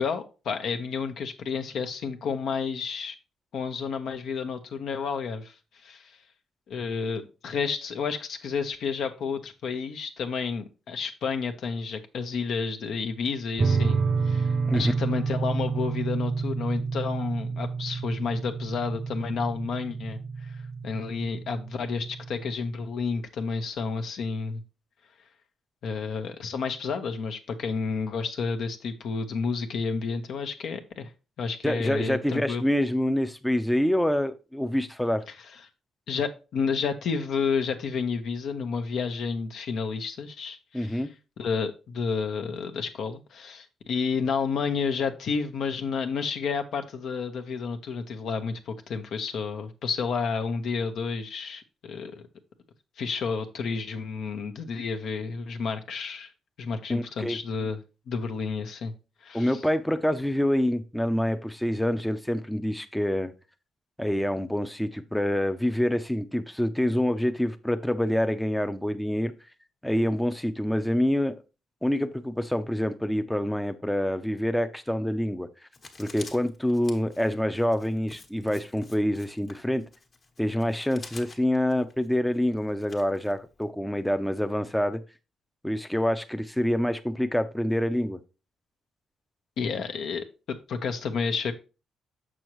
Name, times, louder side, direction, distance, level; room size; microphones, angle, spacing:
voice 1, 0.0-3.2 3.5-5.5 5.8-6.2 6.7-14.0 14.3-20.6 20.8-24.6 25.8-31.1 31.4-32.6 36.1-41.1 41.4-52.3 53.0-56.3 56.6-57.8 58.1-58.9 59.2-59.6 89.6-91.5, left 5 dB, 70° left, 0.9 m, -30 dB
sound 1, 13.6-22.6, right 4 dB, 45° right, 0.7 m, -29 dB
voice 2, 31.6-35.2 40.7-41.1 56.9-57.4 59.3-63.3 64.0-69.3 69.8-71.4 71.8-75.5 76.0-79.8 80.4-85.0 85.6-88.2, left 1 dB, 5° left, 0.5 m, -26 dB
Writing, 75.7-83.7, left 3 dB, 40° left, 1.3 m, -49 dB
6.2 x 6.2 x 3.1 m
cardioid pair, 90°, 0 cm